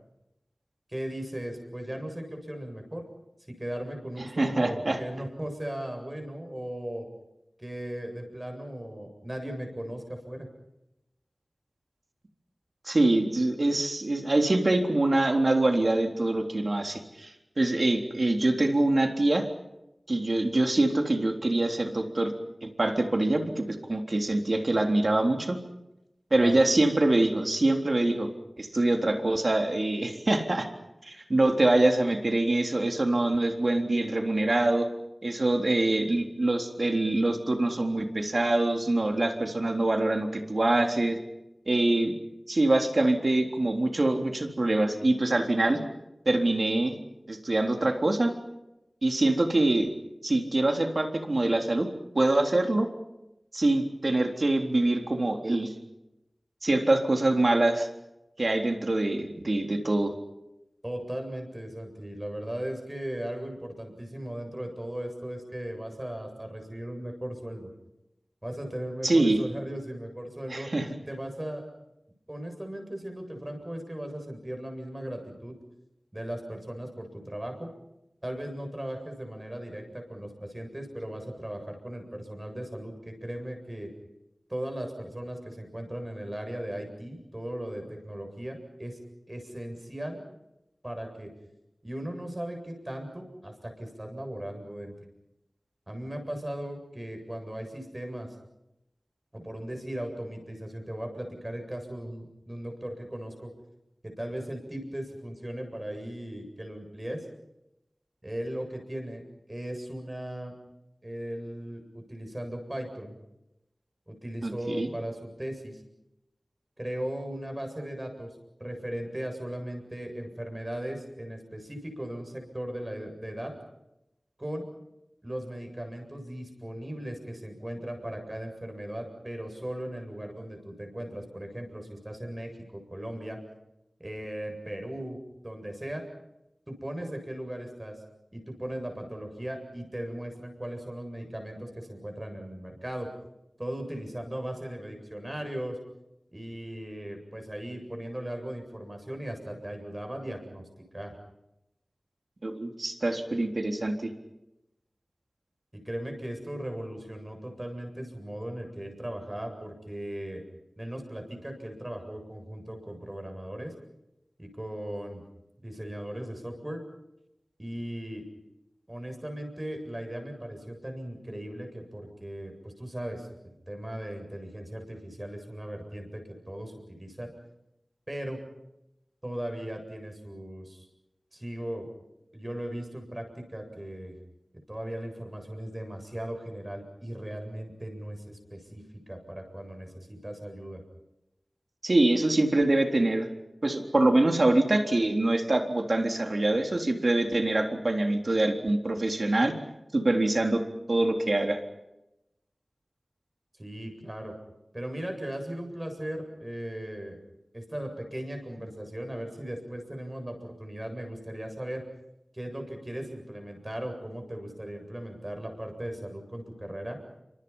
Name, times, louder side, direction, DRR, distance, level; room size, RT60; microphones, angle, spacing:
voice 1, 0.9-3.1 3.5-7.1 7.6-10.5 26.4-26.6 60.8-67.7 68.4-71.6 72.3-75.6 76.1-77.7 78.2-83.9 84.5-89.0 89.3-90.2 90.8-91.3 91.8-94.9 95.9-98.4 99.3-103.5 104.0-107.3 108.2-109.2 109.5-110.5 111.0-113.1 114.1-115.8 116.8-118.3 118.6-123.5 124.4-124.7 125.2-133.4 134.0-136.0 136.7-138.0 138.3-143.1 143.6-145.8 146.3-150.7 150.9-151.2 155.7-160.4 160.8-163.7 164.4-165.2 165.6-166.8 167.6-168.2 168.9-173.3 173.7-177.3 178.1-178.4 179.2-180.9 181.3-181.9 182.3-184.1 184.7-190.8 203.6-204.3 204.7-207.2 207.5-211.8 212.3-217.0, right 1 dB, 25° right, 4 dB, 7.9 m, -37 dB
voice 2, 4.4-5.0 12.9-19.5 20.1-22.3 22.6-25.6 26.3-28.3 28.6-30.7 31.0-34.9 35.2-41.2 41.7-42.2 42.5-45.8 46.3-46.9 47.3-48.3 49.0-49.9 50.2-51.9 52.2-52.9 53.5-55.7 56.6-57.9 58.4-60.1 69.0-69.4 70.5-70.9 114.4-114.9 152.4-154.1 191.8-193.3 193.6-199.5 199.9-200.6 200.9-201.6, right 2 dB, 55° right, 4 dB, 3.7 m, -24 dB
29.0 x 26.0 x 5.7 m, 0.90 s
wide cardioid pair, 60°, 0 cm